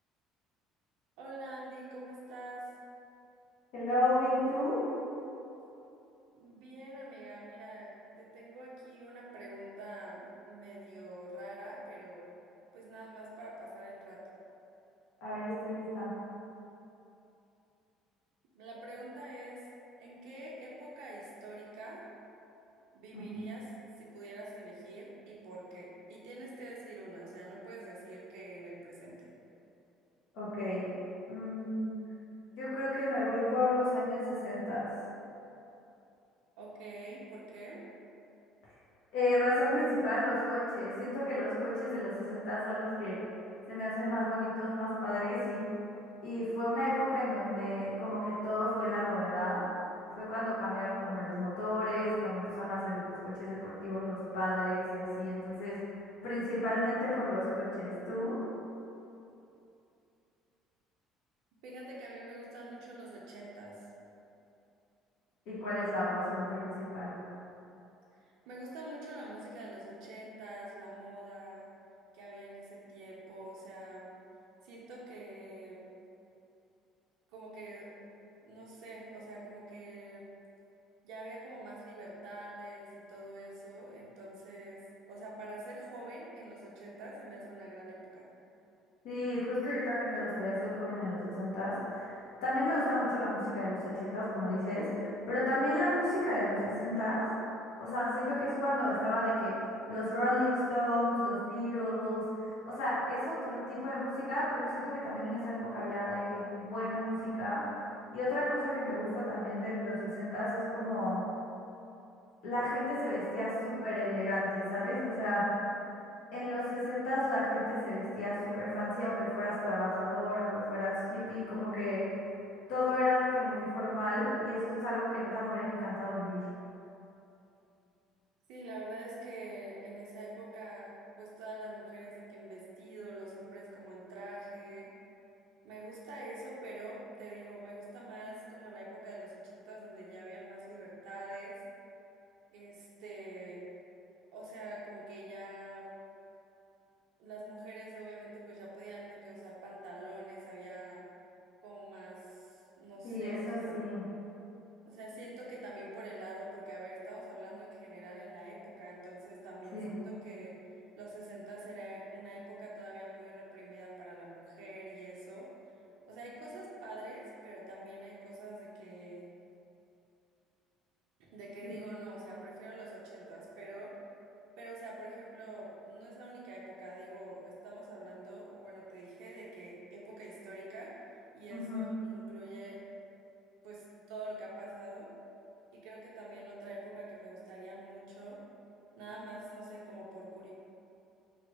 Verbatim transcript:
Hola Andy, ¿cómo estás? Hello, ¿bien y tú? Bien, amiga. Mira, te tengo aquí una pregunta medio rara, pero pues nada más para pasar el rato. A ver, estoy lista. La pregunta es, ¿en qué época histórica Ujú. vivirías si pudieras elegir y por qué? Y tienes que decir una, o sea, no puedes decir que en el presente. Ok. Mm, yo creo que me voy por los años sesentas. Ok, ¿por qué? Eh, razón principal, los coches. Siento que los coches de los sesenta son los que se me hacen más bonitos, más padres y, y fue una época en donde como que todo fue la novedad. Fue cuando cambiaron como los motores, cuando empezaron a salir los coches deportivos, los padres y así. Entonces, principalmente por los coches. ¿Tú? Fíjate que a mí me gustan mucho los ochentas. ¿Y cuál es la razón principal? Me gusta mucho la música de los ochentas, la moda que había en ese tiempo, o sea, siento que como que, no sé, o sea, como que ya había como más libertades y todo eso, entonces, o sea, para ser joven en los ochentas se me hace una gran época. Sí, justo yo también me gustaría ser joven en los sesentas. También me gusta mucho la música de los ochentas, como dices, pero también la música de los sesentas. O sea, siento que es cuando estaba de que los Rolling Stones, los Beatles, o sea, es otro tipo de música, pero siento que también en esa época había de que buena música. Y otra cosa que me gusta también de los sesentas es como la gente se vestía súper elegante, ¿sabes? O sea, en los sesentas la gente se vestía súper fancy, aunque fueras trabajador, aunque fueras hippie, como que todo era de que muy formal y eso es algo que neta me hubiera encantado vivir. Sí, la verdad es que en esa época, pues todas las mujeres de que en vestido, los hombres como en traje. Me gusta eso, pero te digo, me gusta más como la época de los ochentas donde ya había más libertades. Este, o sea, como que ya las mujeres obviamente pues ya podían de que usar pantalones, había como más, no Sí, sé, o eso sí. sea, o sea, siento que también por el lado, porque a ver, estamos hablando en general en la época, entonces también Sí, siento que los sesentas era una época todavía muy reprimida para la mujer y eso. O sea, hay cosas padres, pero también hay cosas de que, de que digo, no, o sea, prefiero los ochentas, pero, pero, o sea, por ejemplo, no es la única época, digo, estamos hablando, bueno, te dije de que época histórica, y eso ujú. incluye, pues, todo lo que ha pasado, y creo que también otra época que me gustaría mucho, nada más, no sé, como por curiosidad.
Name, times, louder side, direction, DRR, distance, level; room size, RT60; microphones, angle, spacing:
voice 1, 1.2-2.7 6.3-12.3 12.7-14.4 18.5-19.6 20.0-22.0 22.9-23.7 24.0-29.3 36.6-37.8 61.6-63.9 68.1-71.7 72.1-74.1 74.6-75.8 77.3-77.9 78.4-80.2 81.0-84.8 85.1-88.3 128.5-134.9 135.6-141.6 142.5-143.6 144.3-145.9 147.2-151.0 151.6-153.9 154.9-160.5 161.0-165.5 166.1-169.3 171.2-173.9 174.6-180.9 181.3-182.8 183.6-185.1 185.7-188.4 189.0-190.5, right 1 dB, 70° right, -4 dB, 0.5 m, -46 dB
voice 2, 3.7-4.8 15.2-16.1 23.1-23.4 30.3-30.9 31.3-31.9 32.6-34.9 39.1-43.2 43.7-45.7 46.2-49.6 50.1-55.8 56.2-58.4 65.5-67.1 89.0-97.3 97.8-99.5 99.9-107.6 108.1-111.2 112.4-115.4 116.3-122.0 122.7-126.4 153.0-154.0 159.7-159.9 171.6-171.7 181.5-181.8, left 1 dB, 65° left, -10 dB, 0.9 m, -33 dB
3.0 x 2.4 x 3.3 m, 2.8 s
hypercardioid pair, 60°, 0 cm